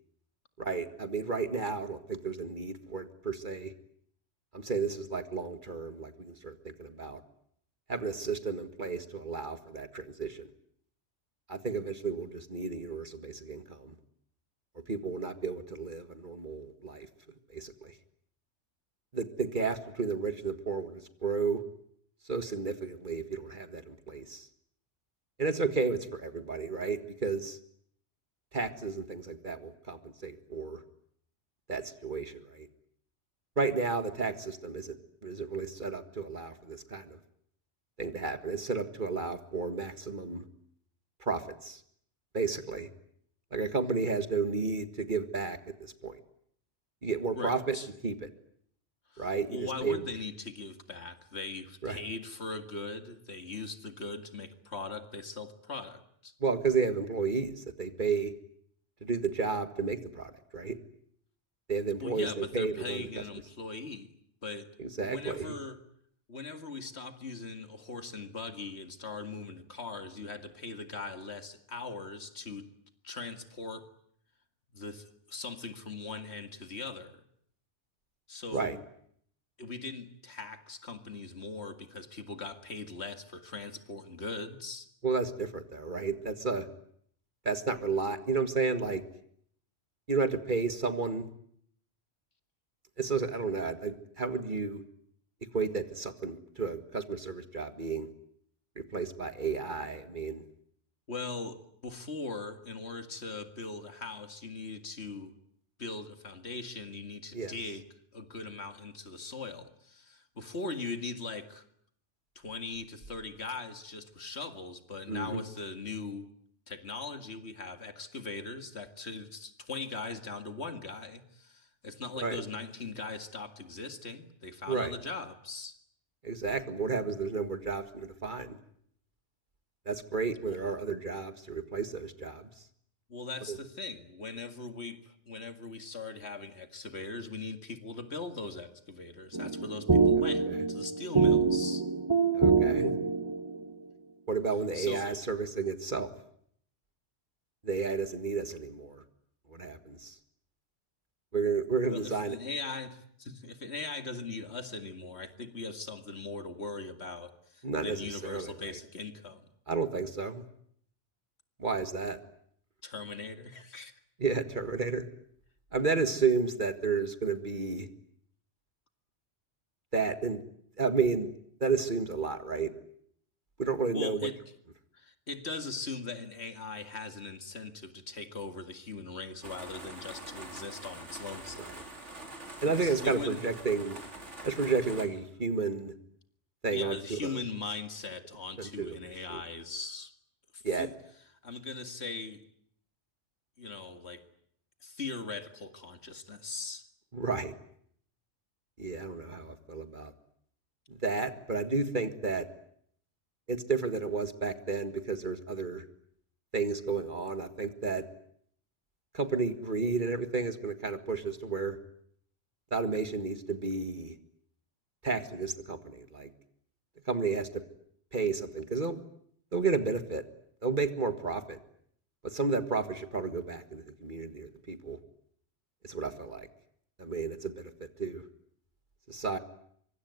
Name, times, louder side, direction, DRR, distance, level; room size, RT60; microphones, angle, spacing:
voice 1, 0.6-3.7 4.5-7.2 7.9-10.5 11.5-13.9 14.9-17.1 17.5-17.9 19.1-21.6 22.3-24.5 25.4-27.6 28.5-30.8 31.7-32.7 33.6-35.0 35.2-37.2 38.0-40.5 41.2-41.8 42.3-42.9 43.5-46.2 47.0-47.8 48.0-48.3 49.2-50.0 51.8-52.0 56.4-58.3 59.0-60.8 61.7-63.0 64.8-65.5 78.5-78.8 85.0-86.7 87.5-89.0 90.1-91.3 93.0-94.8 95.5-98.1 98.8-100.4 107.3-107.6 115.1-115.4 122.2-122.4 124.7-125.0 126.2-128.6 129.9-132.4 133.5-133.6 140.5-140.6 142.3-142.9 144.3-146.1 147.6-149.0 149.5-150.2 151.3-152.4 157.6-158.0 158.2-158.8 159.7-160.4 161.6-162.2 164.2-165.1 165.7-167.9 169.9-170.4 170.8-171.3 171.6-172.7 173.6-174.3 182.6-184.0 184.4-185.9 186.6-187.4 188.6-189.4 190.6-190.9 197.1-197.5 198.8-200.1 200.9-202.5 203.5-205.8 206.5-208.0 209.1-211.8 212.7-214.2 215.0-216.3 217.1-217.6 218.1-219.0 219.5-220.2 220.6-221.6 222.2-225.0 225.8-226.5 227.0-228.2 229.1-229.4, right 4 dB, 45° right, 10 dB, 1.9 m, -32 dB
voice 2, 47.3-47.9 49.1-56.3 62.0-64.7 65.0-65.8 66.3-72.7 73.0-73.9 74.7-77.2 78.3-78.8 79.6-84.9 101.1-105.3 105.8-107.9 108.1-111.6 112.4-116.3 116.7-125.8 130.5-130.6 133.1-141.9 144.7-145.1 151.8-159.4 162.8-163.9 173.9-174.4 174.9-181.7 182.6-183.5 186.7-190.1 190.5-190.9 191.4-192.4 193.6-194.3 194.8-196.8, left 3 dB, 65° left, 9 dB, 2.4 m, -40 dB
sound 1, 139.3-143.6, right 5 dB, 20° right, 1.1 m, -25 dB
sound 2, 179.4-185.0, right 2 dB, 80° right, 4.6 m, -45 dB
24.5 x 24.5 x 9.6 m, 0.67 s
omnidirectional pair, 1.2 m